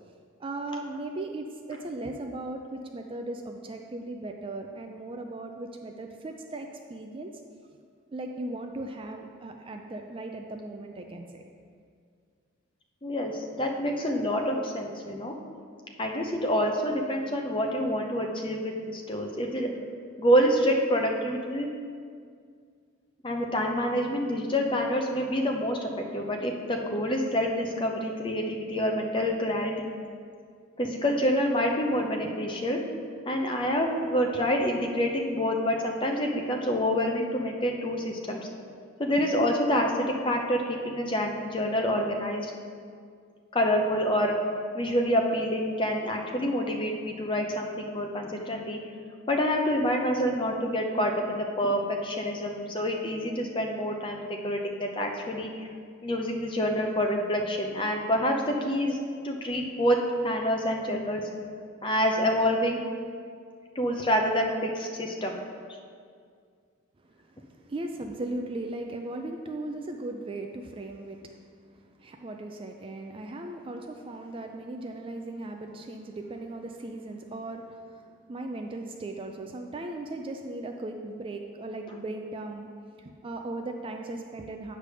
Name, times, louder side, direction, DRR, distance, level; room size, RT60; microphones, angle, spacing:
voice 1, 0.4-7.3 8.1-11.4 67.0-71.4 71.7-82.7 83.0-84.7, right 2 dB, 25° right, 4 dB, 0.3 m, -37 dB
voice 2, 13.0-13.3 13.6-15.3 16.0-19.7 20.2-21.7 23.2-29.7 30.8-32.8 33.3-38.5 39.0-42.5 43.5-44.3 44.7-48.8 49.3-55.5 56.0-59.0 59.2-61.2 61.8-62.8 63.8-65.4, equal, 25° left, 2 dB, 0.6 m, -27 dB
8.2 x 3.3 x 6.2 m, 2.1 s
head